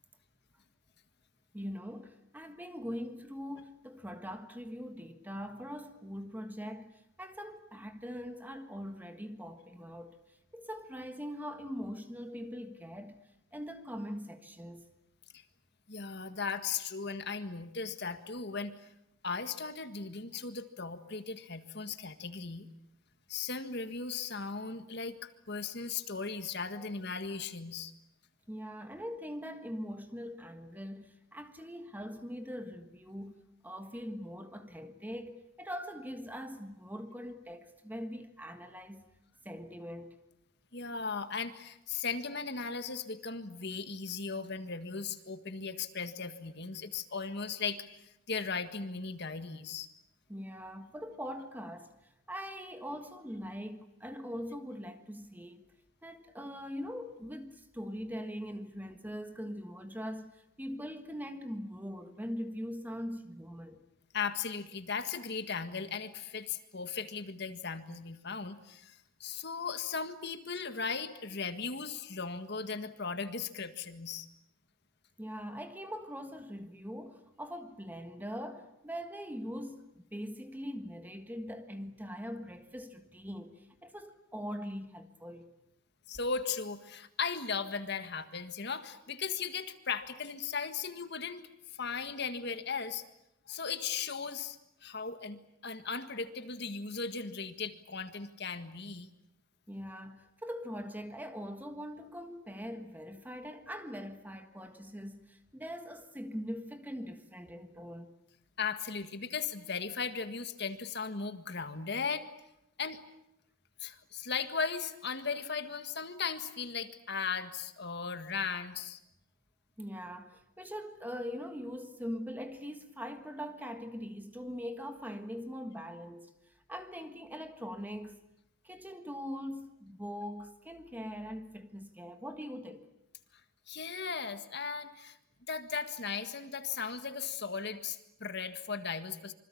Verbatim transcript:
You know, I've been going through the product review data for a school project, and some patterns are already popping out. It's surprising how emotional people get in the comment sections. Yeah, that's true, and I noticed that too when I started reading through the top rated headphones category. Some reviews sound like personal stories rather than evaluations. Yeah, and I think that emotional angle actually helps me the review uh, feel more authentic. It also gives us more context when we analyze sentiment. Yeah, and sentiment analysis become way easier when reviews openly express their feelings. It's almost like they're writing mini diaries. Yeah, for the podcast, I also like and also would like to say that uh, you know, with storytelling, influencers, consumer trust, people connect more when review sounds human. Absolutely, that's a great angle and it fits perfectly with the examples we found. So, some people write reviews longer than the product descriptions. Yeah, I came across a review of a blender where they used basically narrated the entire breakfast routine. It was oddly helpful. So true. I love when that happens, you know, because you get practical insights and you wouldn't find anywhere else. So it shows how an, an unpredictable the user generated content can be. Yeah, for the project, I also want to compare verified and unverified purchases. There's a significant difference in tone. Absolutely, because verified reviews tend to sound more grounded, and likewise, unverified ones sometimes feel like ads or rants. Yeah, we should, uh, you know, use simple, at least five product categories to make our findings more balanced. I'm thinking electronics, kitchen tools, books, skincare, and fitness care. What do you think? Yes, and that that's nice, and that sounds like a solid spread for diverse perspectives.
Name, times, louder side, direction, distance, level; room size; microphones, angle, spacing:
voice 1, 1.5-13.2 13.5-14.8 26.7-26.9 28.5-39.1 39.4-40.1 50.3-55.7 56.0-63.8 75.2-85.5 99.7-108.1 119.8-128.2 128.6-132.9, equal, 10° right, 1.6 m, -42 dB
voice 2, 15.9-18.7 19.2-22.7 23.3-27.9 40.7-47.8 48.3-49.9 64.1-74.3 86.1-91.5 91.8-93.0 93.5-99.1 108.6-112.2 112.8-113.0 113.8-119.0 133.7-135.2 135.5-139.3, left 5 dB, 50° left, 1.7 m, -37 dB
26.5 x 25.5 x 8.5 m
head